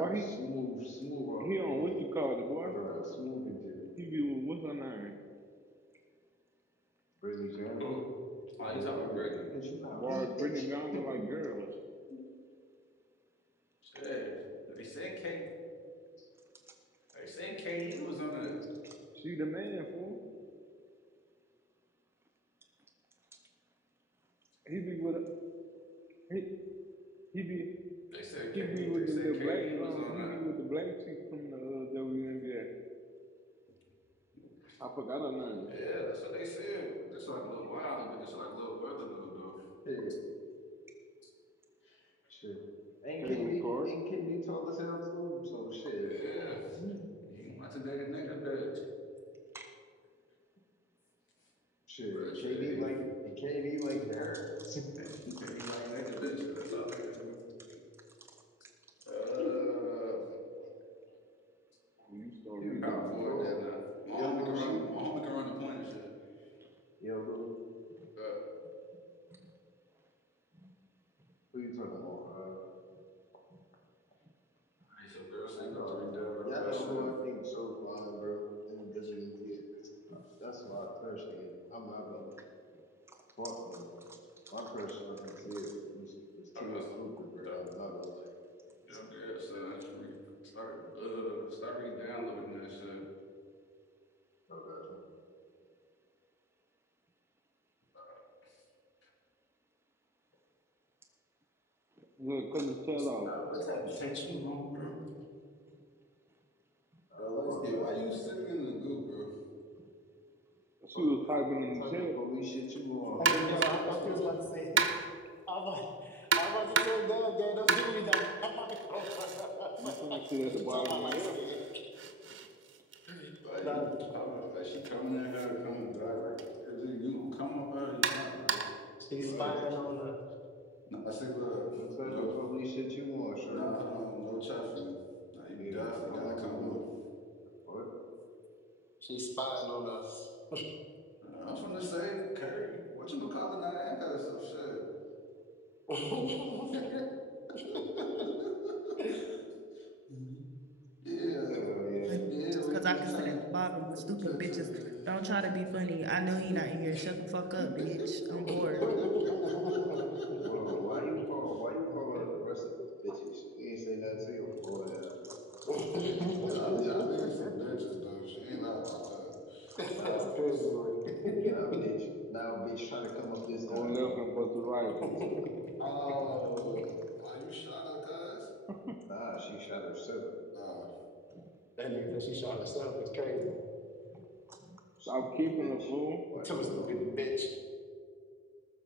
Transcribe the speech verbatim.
Right? Smooth, smooth. He on what you call it, boy? Right, smooth. He be with what's her name? Brittany Griner. Oh, you talking about Brittany? Boy, Brittany Griner like girls. Shit. They said Kate. They said Katie was on the. She the man, fool. He be with a, he, he be, they said he be with the little black, he be with the black chick from the uh, W N B A. I forgot her name. Yeah, that's what they said. That's like a little wild, but it's like a little brother though. Yeah. Shit. Ain't Kidney, ain't Kidney told us how to move, so shit. Yeah. What's a nigga nigga bitch? Shit, K D like, K D like her. K D like nigga bitch, that's all I do. Uh, you start reading power forward that now. My homie can run, my homie can run the point and shit. Yo, bro. Uh, who you talking about? Uh, hey, so girl saying go to the yeah, that's who I think so far, bro. And it doesn't get. That's why I personally, I'm not gonna fuck them. My personal opinion is it's too much lucrative, bro. I'm not gonna like. Yeah, yeah, son. Start, uh, start reading downloading that shit. Okay. Look, couldn't tell off. What's that attention, bro? Why you sitting in the goo, bro? She was typing in the chat. Holy shit, you on. I was about to say, I'm about to say, God, God, don't do me that. I'm about to see at the bottom of my head. Like, she coming in there, coming back. You come up there, she's firing on the. No, I said, look, no, holy shit, you want, sure. No, no, no chuffing. Nah, you definitely gotta come up. What? She's spying on us. I was gonna say, Curry, what you gonna call it now? I got some shit. Yeah. Because I can sit at the bottom with stupid bitches. Don't try to be funny. I know he not in here. Shut the fuck up, bitch. I'm bored. Whoa, why you call, why you call out the rest of the bitches? You ain't say nothing to your boy. Y'all niggas some bitches, though. She ain't not like that. Now, bitch, now, bitch, trying to come up this door. One left and supposed to right. Oh, are you shot her, guys? Nah, she shot herself. Nah. That nigga that she shot herself is crazy. Stop keeping the fool. Tell us a little bitch.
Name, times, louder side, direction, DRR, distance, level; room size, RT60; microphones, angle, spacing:
voice 1, 0.0-1.4 1.7-2.0 2.7-4.0 7.2-7.9 8.6-10.7 10.9-11.0 12.1-12.2 39.9-40.1 42.3-42.6 43.0-46.2 46.8-47.1 51.9-53.0 53.2-54.4 54.7-54.8 55.3-55.4 56.2-56.3 56.7-56.8 59.4-59.5 62.6-63.6 64.1-64.8 67.0-67.5 71.5-72.6 75.6-76.1 76.4-79.9 80.4-82.3 83.4-83.9 84.5-88.2 88.9-89.0 94.5-95.0 107.1-107.9 110.9-111.0 111.8-113.4 129.2-129.5 131.7-133.7 135.6-136.8 137.7-137.9 139.6-139.7 151.5-152.2 158.3-158.4 158.8-159.0 159.9-160.0 160.4-165.3 166.6-166.8 169.8-170.3 171.5-171.9 172.3-174.2 174.8-175.6 176.4-176.8 179.1-180.3 185.0-185.7 186.3-186.9, equal, 40° left, 1 dB, 2.3 m, -40 dB
voice 2, 1.4-2.7 4.0-5.2 9.9-11.7 18.8-20.2 24.7-25.2 26.3-26.4 27.3-27.7 28.5-32.7 34.8-35.7 43.2-43.9 49.5-49.7 55.1-55.8 62.1-63.4 68.0-68.1 69.4-69.5 70.6-70.7 80.1-80.2 84.1-84.2 85.4-85.7 102.0-103.3 109.8-109.9 110.8-112.2 119.8-121.3 163.1-163.2 165.2-165.7 168.8-168.9 169.7-169.8 173.6-175.0 178.7-179.0 181.3-181.5 182.1-182.2 184.1-184.8 185.1-186.2, right 1 dB, 15° right, 4 dB, 0.8 m, -37 dB
voice 3, 8.6-9.5 13.8-14.3 14.7-15.5 17.1-18.6 28.1-30.4 34.3-34.8 35.7-39.6 41.2-41.3 41.8-42.0 46.0-46.8 47.3-48.7 52.1-52.8 54.0-54.2 55.0-55.1 55.4-57.8 59.1-60.7 62.0-62.1 62.8-63.8 64.0-66.1 68.2-68.4 74.9-77.0 86.5-86.8 87.4-87.6 88.8-90.1 90.5-93.0 97.9-98.5 103.0-104.9 107.2-109.3 111.2-111.3 113.4-114.3 123.4-126.4 126.6-128.6 130.9-132.3 133.5-135.0 135.3-136.8 141.2-144.8 146.7-147.0 147.7-149.4 149.7-150.4 151.0-151.6 152.0-153.4 153.8-155.2 155.5-155.6 156.3-157.1 157.6-161.0 161.9-162.0 164.0-164.2 166.0-169.8 171.0-171.8 175.8-178.5 180.5-180.9, left 1 dB, 70° left, -1 dB, 3.2 m, -39 dB
voice 4, 113.2-114.7 115.0-115.1 115.5-119.9 120.4-121.6 123.1-123.3 123.6-123.9 129.0-130.2 139.0-140.7 145.9-146.8 147.5-147.6 147.9-148.3 149.0-149.2 158.5-158.6 158.8-160.4 160.9-161.2 162.1-162.2 165.3-165.4 165.6-167.5 168.5-168.6 169.8-171.0 171.4-171.5 175.4-175.5 181.8-183.5 186.4-187.5, equal, 10° left, 0 dB, 2.1 m, -36 dB
sound 1, 113.3-113.9 114.8-115.3 116.3-117.1 117.7-119.4 119.8-123.6 124.7-124.9 125.3-125.5 126.4-126.5 128.0-128.9, right 5 dB, 85° right, 1.3 m, -33 dB
voice 5, 152.7-154.7 155.1-158.0 158.3-158.8, right 2 dB, 60° right, 8 dB, 1.0 m, -34 dB
19.5 x 6.8 x 6.0 m, 2.2 s
head